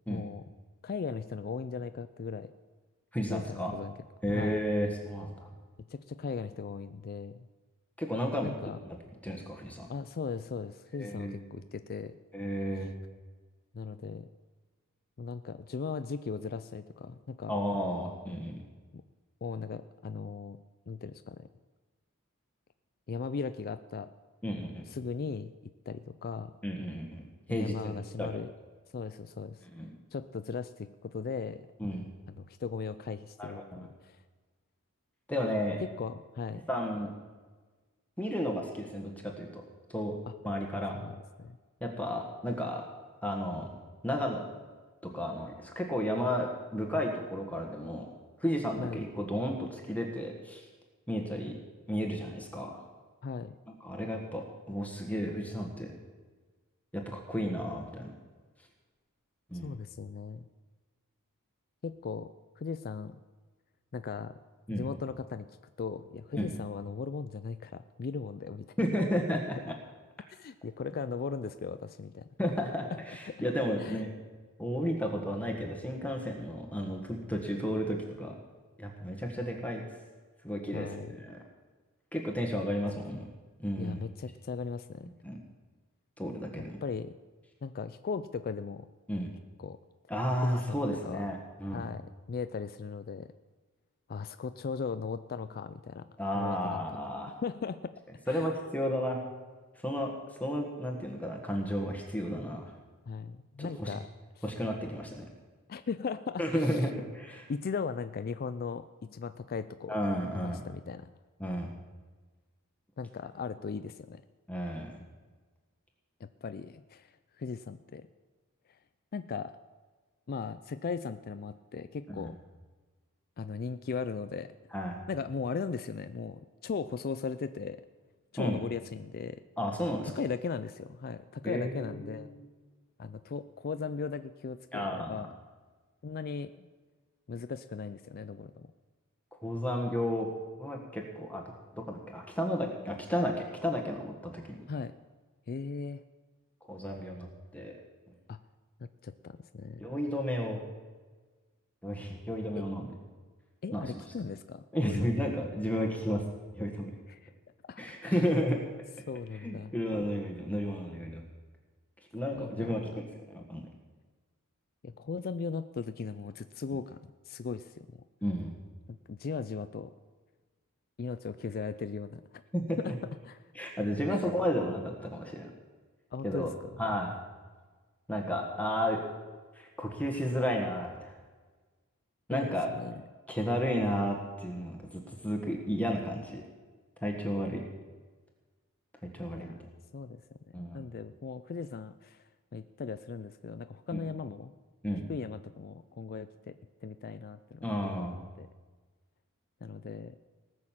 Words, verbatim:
うん。もう、海外の人の方が多いんじゃないかってぐらい富士山です多いですね、登山か？客。はい。へえ、そうなんだ。めちゃくちゃ海外の人が多いんで、結構何回も行く、なんか、行ってるんですか、富士山？あ、そうです、そうです。富士山は結構行ってて、ええ、なので、なんか自分は時期をずらしたりとか、なんか、ああ、うんうん。もうなんか、あのーなんていうんですかね、山開きがあったうんうんうん。すぐに行ったりとか、うんうんうん。平日山がに行ったり。閉まる、そうです、そうです。うん。ちょっとずらしていくことで、うん。あの、人混みを回避してなるほどな。るっていう。でもね、結構、は富士い。山見るのが好きですね、どっちかというと。と、あ、周りから。そうなんですね。やっぱ、なんか、あの、長野とか、あの、結構山深いところからでも、富士山だけ一はい。個ドーンと突き出て見えたり、見えるじゃないですか。はい。なんかあれがやっぱ、お、すげえ、富士山って、やっぱかっこいいな、みたいな。うん。そうですよね。結構、富士山、なんか、うん。地元の方に聞くと、いや、富士山うん。は登るもんじゃないから、見るもんだよ、みたいな。いや、これから登るんですけど、私、みたいな。いや、でもね、降りたことはないけど、新幹線の、あの、と途中通るときとか、やっぱめちゃくちゃでかいです。すごい綺麗ですよはい。ね。結構テンション上がりますもん。ういや、めん。ちゃくちゃ上がりますね。うん、通るだけでも。やっぱり、なんか飛行機とかでも、うん。結構、富士ああ、そうで山とか、すね。うん。はい、見えたりするので、ああそこ頂上登ったのか、みたいな思えてなんか ああ、確かに。それは必要だな。その、その、なんていうのかな、感情は必要だな。はい。ちょっと欲し、何か 欲しくなってきましたね。一度はなんか日本の一番高いとうこ見ましたん、みたいな。うん、うん、なんかあるといいですよね。うん。やっぱり富士山って、なんか、まあ世界遺産ってのもあって結うん、構あの人気はあるので、なんはかもうあれなんですよね。もう超舗装されてて、い。う超登りやん。すいんで、あ、そうなんですか。高いだけなんですよ。はい。高いだけなんで、ええ、あの、と高山病だけ気をつければ、ああ、そんなに難しくないんですよね、登るのも。高山病は結構、あ、ど、どこだっけ、あ、北のだっけ、あ、北だっけ、北だけ登った時にはい。へえ。高山病になって、あ、なっちゃったんですね。酔い止めを、酔い、酔い止めを飲んで、え、あれ聞治しました。くんですか？なんか自分は聞きます。酔い止め。そうなんだ。車の酔い止め、乗り物の酔い止め。なんか自分は聞くんですよね。わかんない。いや、高山病になった時のもう絶望感、すごいっすよ、もうん。う。なんかじわじわと命を削られてるような。あ、で自分はそこまででもなかったかもしれない。あ、本けど、当ですか？はい。なんか、ああ、呼吸しづらいな、みたいな。なそうですよんか、ね。気だるいなっていうのがずっと続く嫌な感じ。体調悪い。体調悪いみたいいやー、そうですよな。うね。なんん。で、もう富士山行ったりはするんですけど、なんか他の山うん。も、うん。低い山とかも今後へ来て行ってみたいなっていうのがああ。って。なので、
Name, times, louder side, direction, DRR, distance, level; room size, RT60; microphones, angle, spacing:
voice 1, 0.1-0.4 0.8-2.5 3.3-4.0 4.3-4.6 5.9-7.5 8.4-8.8 9.9-12.2 13.7-14.3 15.2-17.5 18.9-19.0 19.4-21.5 23.1-24.1 24.9-26.6 27.5-28.5 28.9-29.6 30.1-31.7 32.3-34.2 36.0-36.7 40.9-41.6 48.8-49.0 53.2-53.6 59.6-60.5 61.8-63.2 63.9-64.4 64.7-68.7 70.3-72.3 73.2-73.4 73.8-74.0 80.7-81.2 83.8-85.1 86.8-87.2 87.6-88.9 89.6-89.8 90.4-91.2 91.7-93.3 94.1-96.1 96.3-96.8 97.4-98.0 98.2-98.5 103.1-104.1 104.4-104.5 105.7-106.8 107.5-110.0 110.3-111.1 113.0-114.2 116.2-118.1 119.1-119.6 120.3-122.4 123.4-124.5 125.1-127.8 128.3-129.4 130.2-132.3 133.0-135.3 136.0-136.7 137.3-138.7 144.7-145.0 145.5-146.0 148.3-148.4 148.8-149.9 152.6-152.7 153.6-155.1 157.1-157.3 157.6-158.2 159.1-159.7 162.3-162.9 164.8-168.0 168.9-169.9 171.0-172.4 172.8-172.9 173.2-173.4 174.1-174.3 176.1-176.5 182.3-183.0 189.3-189.6 189.9-190.2 190.7-194.5 195.1-198.1 198.4-198.5 199.6-200.2, left 5 dB, 45° left, 11 dB, 0.4 m, -38 dB
voice 2, 3.1-3.7 4.2-5.5 8.0-8.5 8.8-8.9 9.2-9.9 11.0-11.4 12.3-12.9 17.5-18.6 24.4-24.8 26.6-28.3 29.7-30.0 31.8-32.1 33.4-33.9 35.3-35.8 36.7-37.1 38.2-39.6 39.9-40.1 40.4-40.9 41.8-42.8 43.2-43.7 44.0-44.4 45.1-48.1 48.4-50.6 51.1-51.5 51.9-52.8 53.7-55.9 56.9-58.1 59.5-59.7 64.7-64.9 66.3-66.5 68.8-69.7 72.4-74.1 74.6-78.4 78.8-79.8 80.4-81.4 82.1-83.3 83.6-84.0 85.2-85.4 86.2-86.8 89.1-89.3 90.1-91.9 96.2-97.3 98.3-99.2 99.8-100.1 100.4-102.7 103.6-103.9 104.4-105.2 106.4-107.5 109.9-110.6 111.4-111.7 114.5-115.0 122.1-122.3 124.7-125.0 128.4-128.6 129.6-130.1 131.4-132.4 134.7-135.3 139.4-140.3 140.6-141.4 141.7-144.7 146.7-147.3 147.5-147.7 149.8-150.6 151.8-153.0 153.7-153.9 154.7-156.2 156.5-156.9 157.8-158.6 159.4-161.2 162.1-163.7 168.2-168.5 172.5-172.9 173.5-175.5 176.2-176.5 176.8-177.2 178.1-179.0 179.5-181.1 182.3-182.7 183.3-186.4 187.0-187.6 189.1-189.5 190.5-190.8 193.9-194.0 194.8-195.0 197.6-198.2, equal, 5° left, 1 dB, 1.5 m, -33 dB
19.0 x 6.5 x 7.4 m, 1.4 s
head